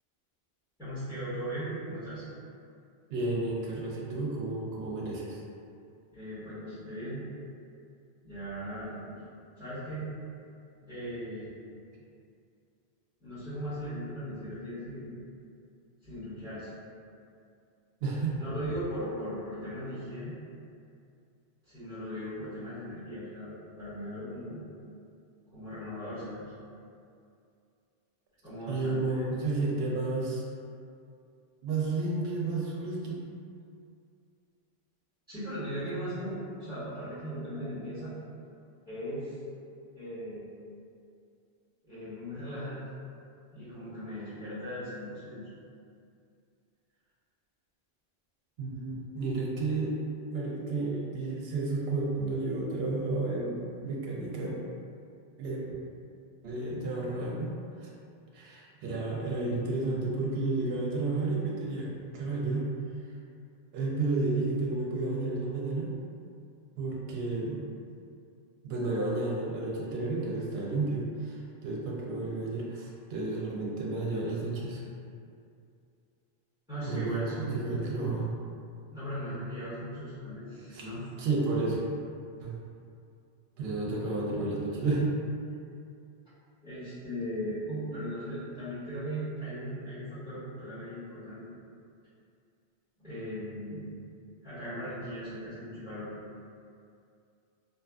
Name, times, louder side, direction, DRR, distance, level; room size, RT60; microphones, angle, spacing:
voice 1, 0.8-2.2 6.1-7.2 8.2-9.2 9.6-10.1 10.9-11.5 13.2-15.2 16.0-16.7 18.4-20.3 21.6-24.6 25.5-26.5 28.4-29.2 35.3-38.2 38.8-39.4 39.9-40.5 41.8-42.8 43.5-45.4 76.7-77.6 78.9-81.0 86.6-91.4 93.0-93.9 94.4-96.1, equal, 5° right, -18 dB, 1.2 m, -38 dB
voice 2, 3.1-5.4 18.0-18.4 28.7-30.4 31.6-33.3 36.0-36.1 48.6-49.9 50.3-54.6 55.4-55.7 56.4-57.5 57.8-57.9 58.3-62.7 63.7-65.9 66.8-67.7 68.6-74.8 76.8-78.4 80.7-80.8 81.2-81.8 82.4-82.5 83.6-85.1, right 3 dB, 75° right, -4 dB, 0.8 m, -31 dB
2.6 x 2.4 x 2.3 m, 2.4 s
omnidirectional pair, 1.1 m